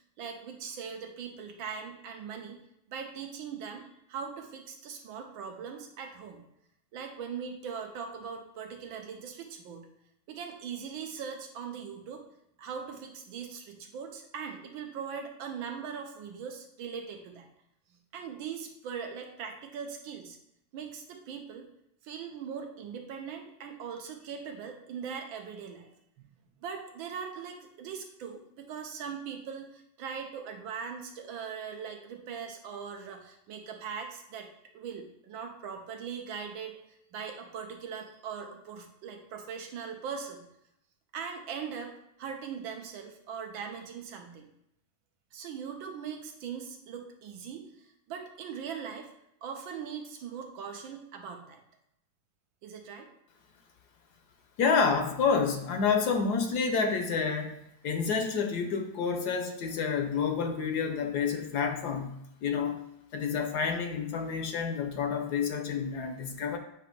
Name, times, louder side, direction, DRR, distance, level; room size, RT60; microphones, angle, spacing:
voice 1, 0.0-2.6 2.9-6.4 6.9-9.9 10.3-12.2 12.6-17.5 18.1-20.4 20.7-21.7 22.0-25.9 26.2-26.3 26.6-34.5 34.7-36.8 37.1-40.4 41.1-41.9 42.2-44.5 45.3-47.7 48.1-49.1 49.4-51.6 52.6-53.1, right 6 dB, 85° right, 4 dB, 1.6 m, -40 dB
voice 2, 54.6-57.5 57.8-62.8 63.1-66.6, left 5 dB, 65° left, 6 dB, 1.1 m, -29 dB
8.4 x 2.9 x 5.2 m, 0.79 s
omnidirectional pair, 2.1 m